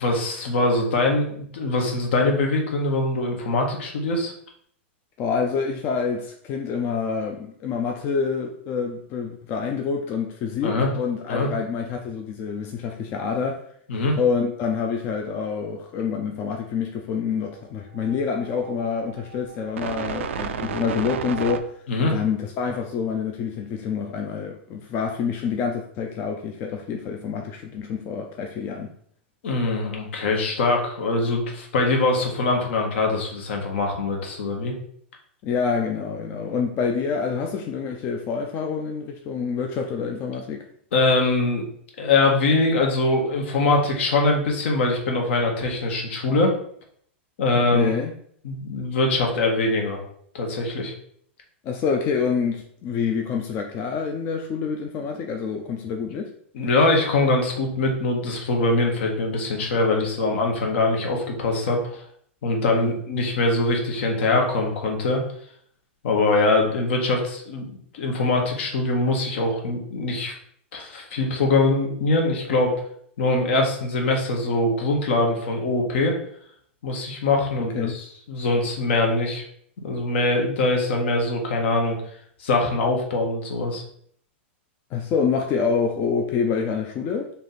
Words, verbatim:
Was war so dein, was sind so deine Beweggründe, warum du Informatik studierst? Boah, also ich war als Kind immer, immer Mathe äh, be beeindruckt und Physik Aha, und einfach aha. allgemein, ich hatte so diese wissenschaftliche Ader. Mhm. Und dann habe ich halt auch irgendwann Informatik für mich gefunden. Dort, mein Lehrer hat mich auch immer unterstützt, der war immer, immer gelobt und so. Und Mhm. dann, das war einfach so meine natürliche Entwicklung auf einmal. War für mich schon die ganze Zeit klar, okay, ich werde auf jeden Fall Informatik studieren, schon vor drei, vier Jahren. Mhm, okay, stark. Also bei dir war es so von Anfang an klar, dass du das einfach machen wolltest, oder wie? Ja, genau, genau. Und bei dir, also hast du schon irgendwelche Vorerfahrungen in Richtung Wirtschaft oder Informatik? Ähm, eher wenig, also Informatik schon ein bisschen, weil ich bin auf einer technischen Schule. Ähm, Okay. Wirtschaft eher weniger, tatsächlich. Achso, okay. Und wie, wie kommst du da klar in der Schule mit Informatik? Also kommst du da gut mit? Ja, ich komme ganz gut mit, nur das Programmieren fällt mir ein bisschen schwer, weil ich so am Anfang gar nicht aufgepasst habe und dann nicht mehr so richtig hinterherkommen konnte. Aber ja, im Wirtschaftsinformatikstudium muss ich auch nicht viel programmieren. Ich glaube, nur im ersten Semester so Grundlagen von O O P muss ich machen und Okay. das sonst mehr nicht. Also mehr, da ist dann mehr so, keine Ahnung, Sachen aufbauen und sowas. Achso, und macht ihr auch O O P bei euch an der Schule?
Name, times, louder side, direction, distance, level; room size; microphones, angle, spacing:
voice 1, 0.0-4.3 10.6-10.9 11.3-11.5 13.9-14.1 21.9-22.1 29.4-34.7 40.9-41.7 42.0-46.6 47.4-47.9 48.4-50.0 50.3-50.9 56.5-62.0 62.4-65.2 66.0-67.7 67.9-70.3 70.7-72.8 73.2-76.2 76.8-79.4 79.8-82.0 82.4-83.8, left 2 dB, 70° left, 1.1 m, -23 dB
voice 2, 5.2-13.6 14.2-21.7 22.0-28.9 35.4-40.6 47.6-48.1 51.6-56.3 62.7-63.0 77.7-78.0 84.9-87.3, left 6 dB, 35° left, 0.4 m, -27 dB
sound 1, 17.8-21.6, right 7 dB, 85° right, 0.4 m, -32 dB
3.4 x 2.8 x 4.1 m
hypercardioid pair, 130°, 7 cm